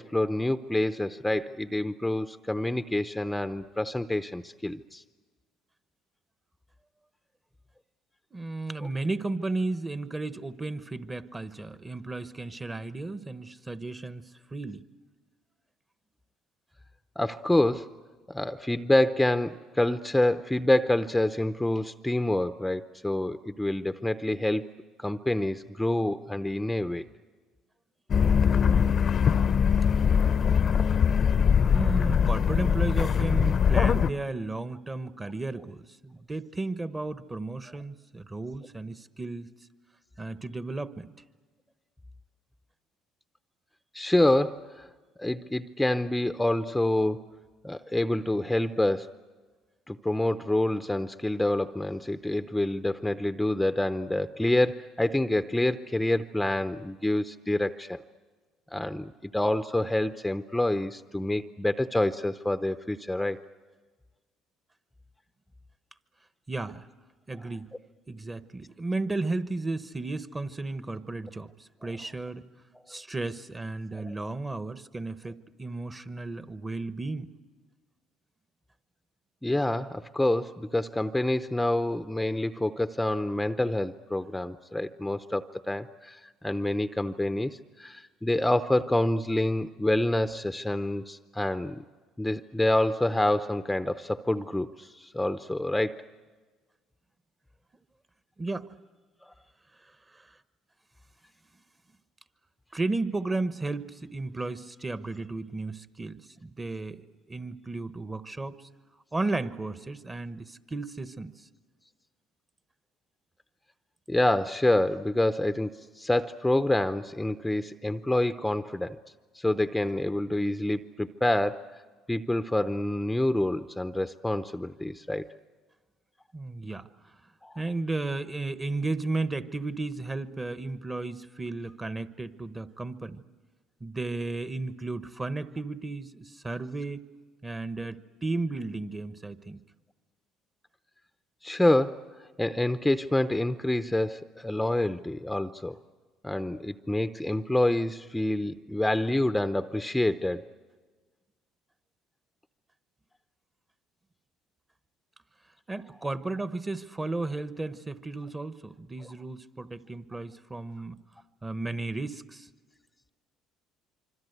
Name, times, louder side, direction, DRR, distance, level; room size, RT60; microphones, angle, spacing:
voice 1, 0.0-5.0 17.2-17.9 18.3-24.6 25.0-27.0 43.9-44.9 45.2-47.3 47.6-49.1 49.9-58.0 58.7-63.4 71.8-71.9 72.7-72.8 73.9-74.1 79.4-91.8 92.2-96.1 114.1-119.0 119.3-121.8 122.1-125.3 127.4-127.5 141.4-145.8 146.2-150.4, left 1 dB, 10° left, 10 dB, 0.7 m, -27 dB
voice 2, 8.3-14.8 31.7-39.5 40.2-41.1 66.5-66.9 67.3-67.7 68.1-72.5 72.9-77.3 98.4-98.7 99.9-100.4 102.7-108.7 109.1-111.3 126.3-127.2 127.5-133.2 133.8-137.0 137.4-139.6 155.7-161.0 161.4-162.5, right 2 dB, 20° right, 12 dB, 1.2 m, -34 dB
sound 1, 28.1-34.1, left 7 dB, 45° left, 0.7 m, -22 dB
25.5 x 25.0 x 8.2 m, 1.4 s
supercardioid pair, 70°, 0 cm